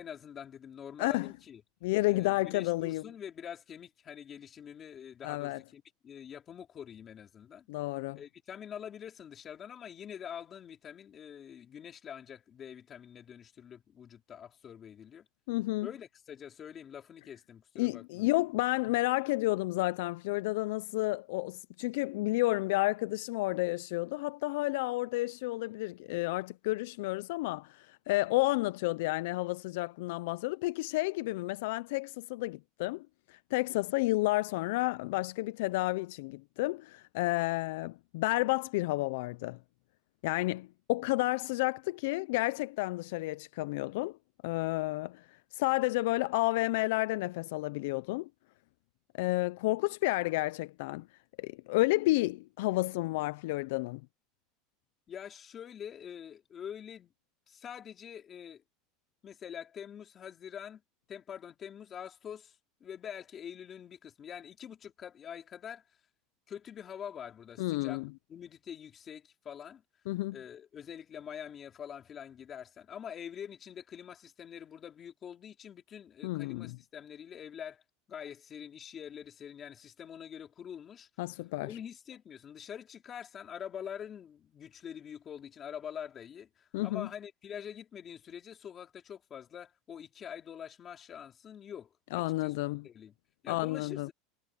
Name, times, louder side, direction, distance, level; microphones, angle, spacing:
voice 1, 0.0-1.6 2.0-7.7 8.1-15.3 15.8-18.3 55.1-57.1 57.5-58.6 59.2-60.8 61.1-65.8 66.5-69.8 70.3-77.8 78.1-81.1 81.6-92.5 92.8-93.1 93.4-94.1, left 8 dB, 25° left, 4.5 m, -45 dB
voice 2, 1.0-1.3 1.8-3.0 5.2-5.6 7.7-8.2 15.5-15.9 17.8-39.6 40.2-44.2 44.4-45.2 45.5-48.3 49.2-51.1 51.4-54.0 67.6-68.1 70.1-70.4 76.2-76.7 81.2-81.7 86.7-87.1 92.1-92.8 93.5-94.1, left 20 dB, 75° left, 0.4 m, -31 dB
supercardioid pair, 160°, 0 cm